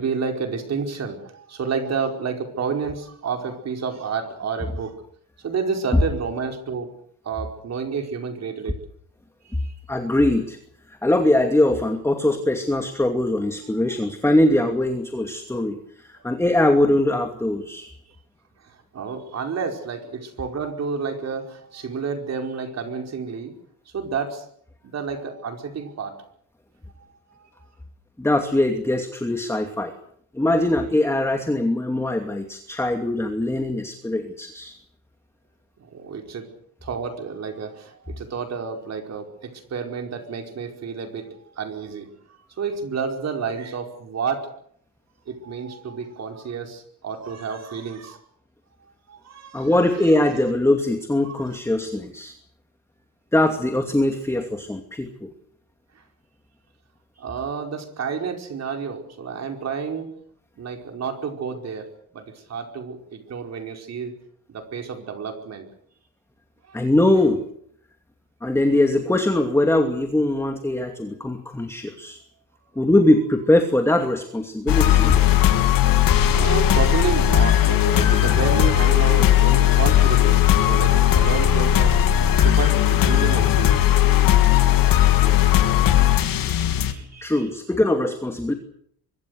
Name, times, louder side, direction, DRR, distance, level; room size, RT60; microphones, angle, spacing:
voice 1, 0.0-4.9 5.4-6.9 7.2-8.8 9.4-9.7 16.2-16.3 18.6-23.5 23.9-24.4 24.8-26.2 27.0-27.1 27.4-27.5 35.8-36.5 36.8-42.1 42.6-44.5 45.3-48.2 49.1-49.7 51.2-51.5 57.2-60.1 60.6-61.9 62.1-64.1 64.5-65.7 66.7-66.9 76.3-81.9 82.3-83.8 86.1-87.4, right 5 dB, 50° right, 4 dB, 5.0 m, -30 dB
voice 2, 9.9-10.6 11.0-15.8 16.1-17.9 28.2-29.9 30.3-34.7 49.5-52.3 53.3-55.3 66.7-67.4 68.4-72.2 72.8-75.2 87.2-88.5, left 1 dB, 5° left, 5 dB, 2.6 m, -21 dB
sound 1, 74.7-86.9, left 11 dB, 75° left, 3.3 m, -17 dB
24.5 x 24.0 x 6.7 m, 0.67 s
cardioid pair, 120°, 35 cm